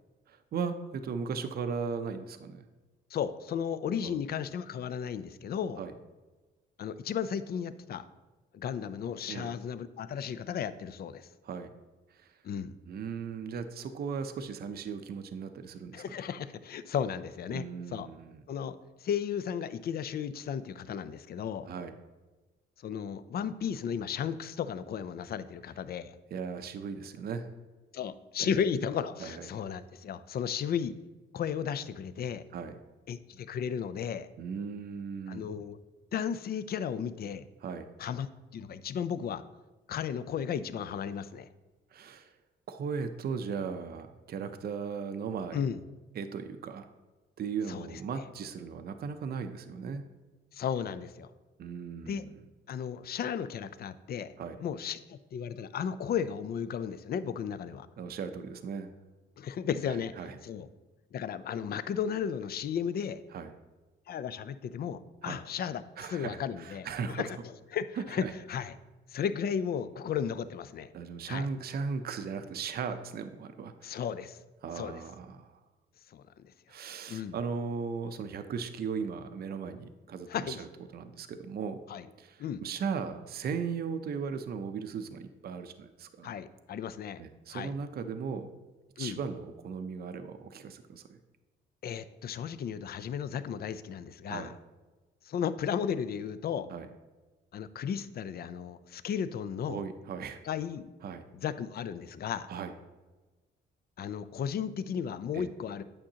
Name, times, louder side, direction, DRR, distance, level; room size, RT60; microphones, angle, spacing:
voice 1, 0.3-2.7 4.0-4.1 5.8-5.9 9.3-9.6 11.4-11.7 12.1-12.4 12.9-16.2 17.5-18.5 21.7-22.0 26.3-27.5 28.4-28.6 29.2-29.5 32.5-32.8 34.4-35.4 37.6-37.9 41.9-42.3 42.7-45.6 46.1-46.9 47.4-50.0 51.6-52.4 54.4-54.6 58.0-58.9 59.9-60.4 63.3-63.5 65.2-65.4 66.0-67.3 68.0-68.3 70.9-74.0 74.6-75.6 76.7-80.7 80.9-81.8 82.2-86.3 87.2-88.5 89.0-91.2 94.3-94.5 96.7-96.9 99.7-100.4 101.0-101.2 102.5-102.7 105.3-105.5, right 6 dB, 50° right, 8 dB, 0.6 m, -37 dB
voice 2, 3.1-5.8 6.8-8.1 8.5-11.3 12.4-12.7 15.9-18.1 18.5-21.7 22.8-26.2 27.9-30.9 31.3-32.4 33.1-34.3 35.3-35.8 36.1-37.4 38.0-39.4 39.9-41.5 45.5-45.8 47.7-47.9 50.5-51.3 52.0-52.2 52.7-54.3 54.6-57.9 59.4-60.1 60.4-60.7 61.1-63.2 64.1-67.4 67.7-68.8 69.1-70.9 71.3-71.5 73.8-74.4 74.8-75.0 76.1-76.2 77.1-77.4 80.3-80.6 81.9-82.0 82.4-82.6 86.2-87.2 87.5-87.7 89.0-89.2 91.8-94.5 95.3-96.7 97.5-99.8 100.4-100.9 101.3-102.5 104.0-105.8, left 8 dB, 50° left, 13 dB, 0.5 m, -34 dB
8.7 x 6.3 x 2.8 m, 1.2 s
cardioid pair, 90°, 20 cm